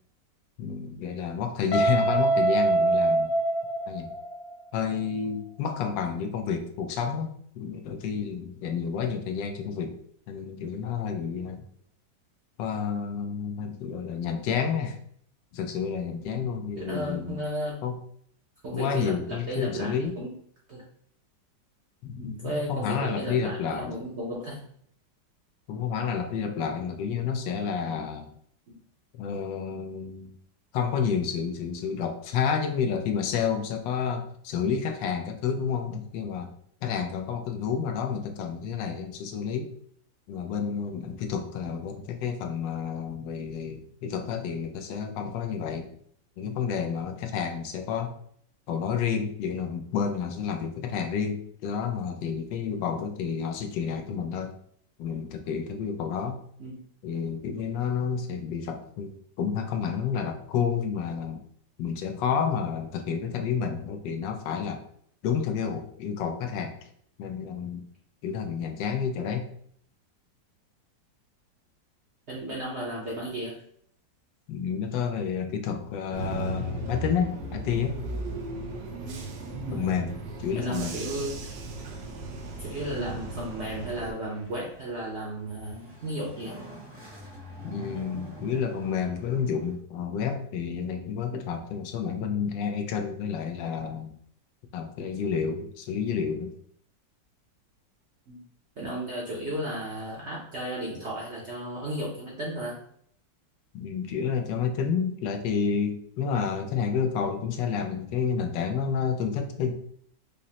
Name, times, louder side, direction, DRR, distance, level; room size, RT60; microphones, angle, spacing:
voice 1, 0.6-3.3 3.9-4.1 4.7-10.0 10.3-11.6 12.6-15.0 15.5-17.4 17.8-18.0 18.7-20.1 22.0-24.0 25.7-28.3 29.2-30.3 30.7-36.5 36.8-39.7 40.3-45.9 46.4-48.1 48.7-54.5 55.0-56.4 57.0-59.1 59.4-61.4 61.8-64.8 65.2-66.8 67.2-67.9 68.2-69.5 74.5-78.0 79.7-81.0 87.6-94.1 94.7-96.5 103.7-109.7, left 6 dB, 90° left, 5 dB, 1.3 m, -30 dB
Guitar, 1.7-4.5, right 2 dB, 70° left, 1.4 m, -24 dB
voice 2, 16.8-17.8 18.6-20.3 20.7-20.8 22.2-24.6 28.7-28.8 56.6-56.8 72.3-73.6 79.7-79.9 80.5-81.4 82.6-86.6 98.3-98.4 98.8-102.8, right 1 dB, 60° right, -4 dB, 0.7 m, -34 dB
Bus / Engine, 76.1-84.1, right 2 dB, 80° right, 1.3 m, -36 dB
sound 1, 83.9-89.7, equal, 15° right, 0.5 m, -46 dB
5.1 x 2.0 x 2.8 m, 0.64 s
omnidirectional pair, 1.9 m